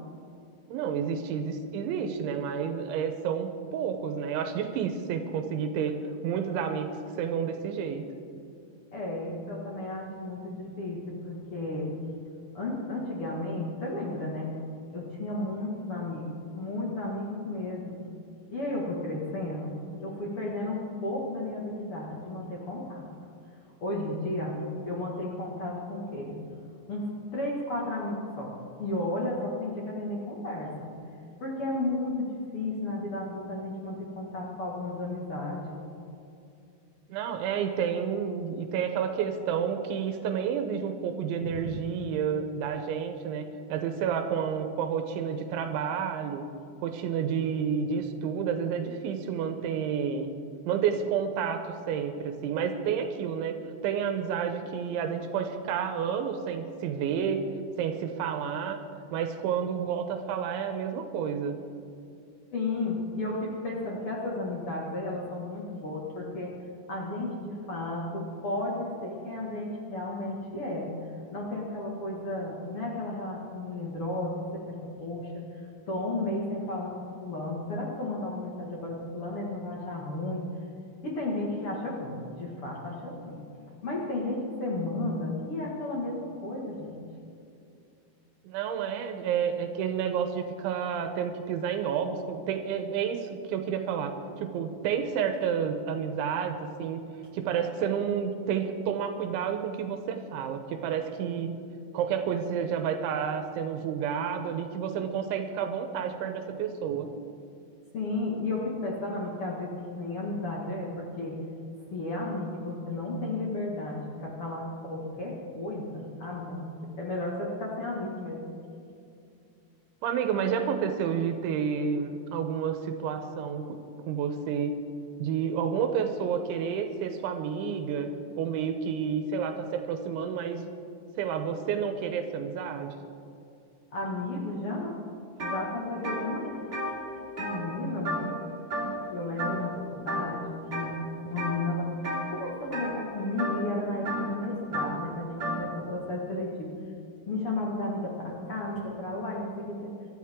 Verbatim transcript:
Não, existir existe, existe, né? Mas é, são poucos, né? Eu acho difícil você conseguir ter muitos amigos que sejam desse jeito. É, isso eu também acho muito difícil, porque an- antigamente, você lembra, né? Eu tinha muitos amigos, muitos amigos mesmo. E aí eu fui crescendo, eu fui perdendo um pouco da minha habilidade de manter contato. Hoje em dia, eu mantenho contato com o quê? Uns três, quatro amigos só. E olha, só tem dia que a gente nem conversa. Porque é muito difícil na vida adulta a gente manter contato com algumas amizades. Não, é, e tem, e tem aquela questão que isso também exige um pouco de energia da gente, né? Às vezes, sei lá, com a, com a rotina de trabalho, rotina de, de estudo, às vezes é difícil manter, manter esse contato sempre, assim. Mas tem aquilo, né? Tem a amizade que a gente pode ficar anos sem se ver, sem se falar, mas quando volta a falar é a mesma coisa. Sim, e eu fico pensando que essas amizades, aí, elas são muito boas, porque a gente, de fato, pode ser quem a gente realmente é. Não tem aquela coisa, né, aquela relação melindrosa, você pensa, poxa, tô um mês sem falar com fulano, será que se eu mandar uma mensagem agora pro fulano, eles vão achar ruim? E tem gente que acha ruim, de fato acha ruim. Mas tem gente que você manda e é aquela mesma coisa, gente. Não é, é, é aquele negócio de ficar tendo que pisar em ovos. Tem- é, é isso que eu queria falar. Tipo, tem certas amizades, assim, que parece que você não tem que tomar cuidado com o que você fala, porque parece que qualquer coisa você já vai estar sendo julgado ali, que você não consegue ficar à vontade perto dessa pessoa. Sim, e eu fico pensando, amigo, que às vezes nem amizade é, porque se é amigo, você não tem liberdade para falar qualquer coisa, sabe? É melhor você ficar sem amigo mesmo. Ô, amiga, mas já aconteceu de ter alguma situação com você, de alguma pessoa querer ser sua amiga, ou meio que, sei lá, tá se aproximando, mas, sei lá, você não querer essa amizade? Amigo já? Já aconteceu. Menina, eu lembro na faculdade que uma menina estava começando a comigo e era na época da universidade, né? Que a gente começou o processo seletivo. Me chamava de amiga pra cá, amiga pra lá, e não sei o que.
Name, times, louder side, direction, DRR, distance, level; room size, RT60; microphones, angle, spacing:
voice 1, 0.7-8.0 37.1-46.4 46.8-50.3 50.7-57.4 57.8-58.8 59.1-61.6 88.4-97.0 97.3-101.6 101.9-107.1 120.0-123.8 124.1-124.8 125.2-128.1 128.4-130.7 131.2-132.9, right 7 dB, 85° right, 6 dB, 3.2 m, -30 dB
voice 2, 8.9-11.9 12.5-14.5 14.9-18.1 18.5-23.1 23.5-26.3 26.9-30.9 31.4-35.8 41.4-41.7 62.5-66.5 66.9-70.9 71.3-80.5 81.0-83.4 83.8-87.0 107.9-111.3 111.9-118.4 133.9-135.0 135.4-136.6 137.4-138.1 139.1-140.4 140.7-141.0 141.2-141.9 142.3-146.7 147.2-149.9, left 2 dB, 55° left, -3 dB, 1.6 m, -33 dB
sound 1, 135.4-135.6 135.9-138.4 138.7-139.1 139.4-139.8 140.1-140.9 141.4-141.7 142.0-145.6, right 1 dB, 25° right, 3.0 m, -33 dB
24.0 x 12.5 x 3.7 m, 2.5 s
omnidirectional pair, 5.3 m